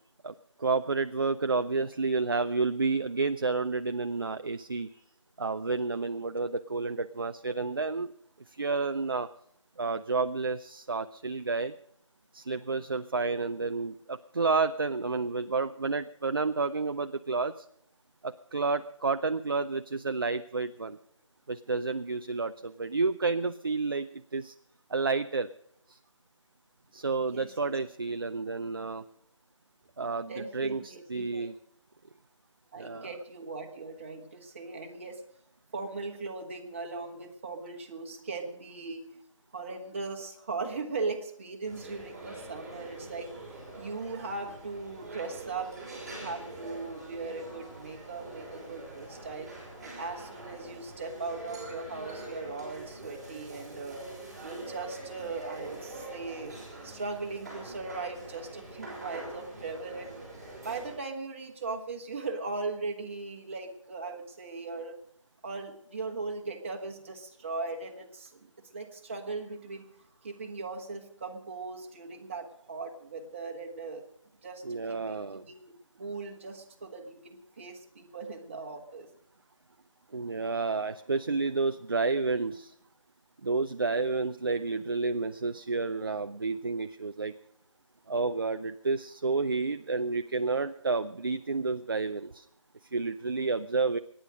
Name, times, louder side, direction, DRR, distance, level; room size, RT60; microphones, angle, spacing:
voice 1, 0.6-5.0 5.4-8.1 8.5-9.3 9.8-11.7 12.3-17.7 18.2-21.0 21.5-24.5 24.9-25.5 25.9-26.0 26.9-29.0 30.0-31.5 32.8-33.1 74.6-75.4 80.1-82.7 83.4-87.3 88.1-92.5 92.9-94.0, right 4 dB, 45° right, 9 dB, 0.5 m, -30 dB
voice 2, 27.3-27.7 30.3-31.5 32.7-35.2 35.7-39.0 39.5-43.3 43.8-45.7 46.0-49.5 49.8-54.0 54.4-56.6 56.8-60.1 60.6-64.9 65.4-68.4 68.7-69.9 70.2-74.0 74.4-75.2 75.5-75.6 76.0-79.1, right 3 dB, 25° right, 2 dB, 1.7 m, -38 dB
sound 1, 41.7-60.9, right 2 dB, ahead, 4.5 m, -44 dB
23.5 x 10.5 x 5.1 m, 0.71 s
figure-of-eight pair, 165°, 16 cm